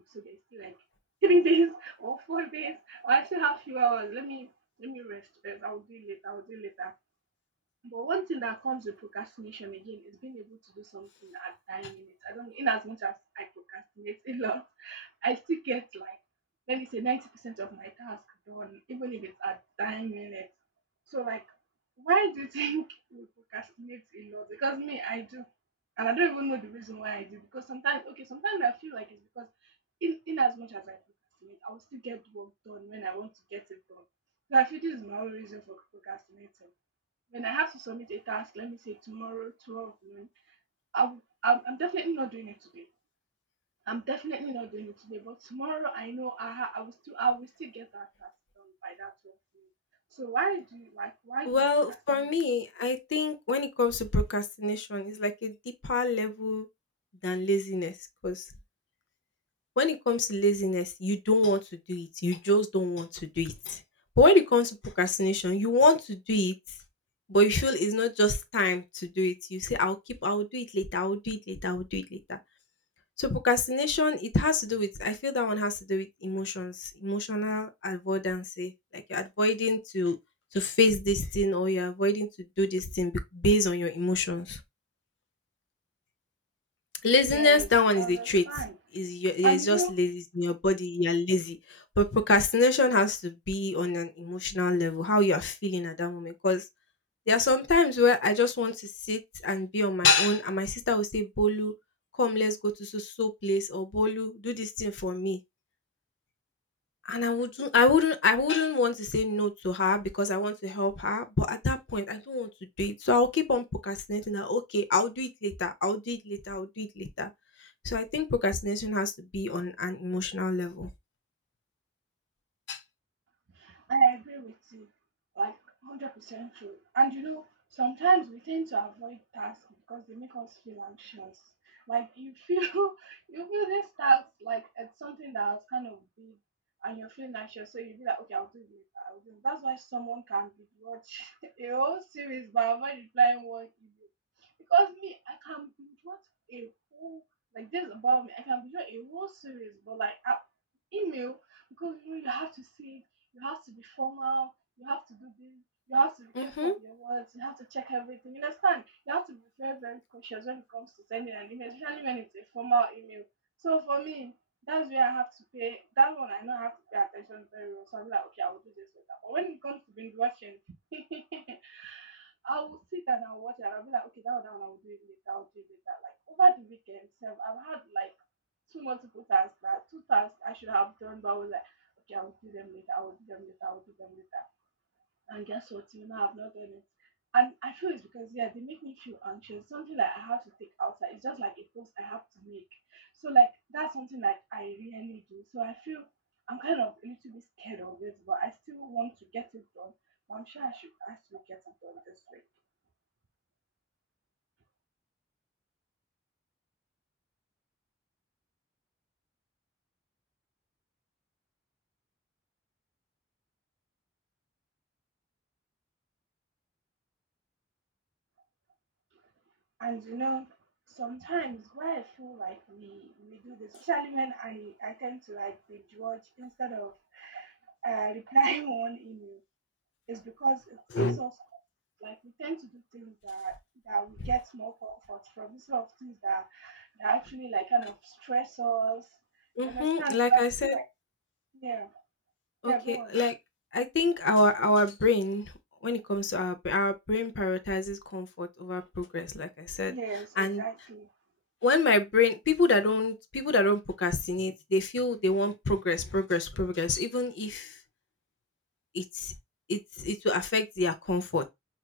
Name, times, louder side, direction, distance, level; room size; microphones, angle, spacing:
voice 1, 0.1-0.8 1.2-4.5 4.8-6.9 7.8-10.5 10.8-16.2 16.7-18.2 18.5-20.5 21.1-21.4 22.0-22.8 23.1-23.3 23.5-25.5 26.0-29.5 30.0-31.0 31.4-33.6 33.9-34.0 34.5-35.8 36.0-36.5 37.3-40.3 40.9-42.8 43.9-48.3 48.8-49.1 50.1-51.5 87.3-87.7 88.0-88.7 89.4-89.9 123.6-124.9 125.4-125.6 125.8-127.4 127.7-129.6 129.9-131.3 131.9-136.3 136.8-140.5 140.8-141.3 141.6-143.7 144.7-146.2 146.5-147.2 147.5-150.4 150.9-153.0 153.3-154.5 154.8-155.6 155.9-163.2 163.6-164.3 164.7-165.3 165.5-170.6 170.9-175.0 175.3-175.4 175.9-176.1 176.4-178.1 178.7-181.6 182.1-184.4 185.3-186.8 187.3-190.4 190.8-192.6 192.9-193.5 193.7-196.0 196.5-199.9 200.3-201.2 201.5-202.0 202.3-202.4 219.8-220.5 221.0-227.5 227.8-229.4 230.1-231.3 232.0-233.6 233.9-239.0 239.6-240.8 241.5-241.9 242.6-243.1 249.9-251.1, right 4 dB, 85° right, 0.6 m, -32 dB
voice 2, 51.5-55.5 55.8-56.7 57.2-57.9 58.2-58.4 59.8-61.6 61.9-63.8 64.2-66.5 67.3-70.0 70.2-72.4 73.2-80.2 80.5-84.6 87.0-88.5 88.9-96.6 97.3-101.7 102.2-105.4 107.1-112.5 112.8-117.3 117.8-120.9 122.7-122.8 156.4-156.7 230.9-231.2 239.6-240.7 242.6-243.3 243.7-245.4 245.8-249.9 250.4-250.6 251.6-257.7 258.9-259.3 259.7-261.4, left 2 dB, 80° left, 0.6 m, -27 dB
5.7 x 2.5 x 2.2 m
head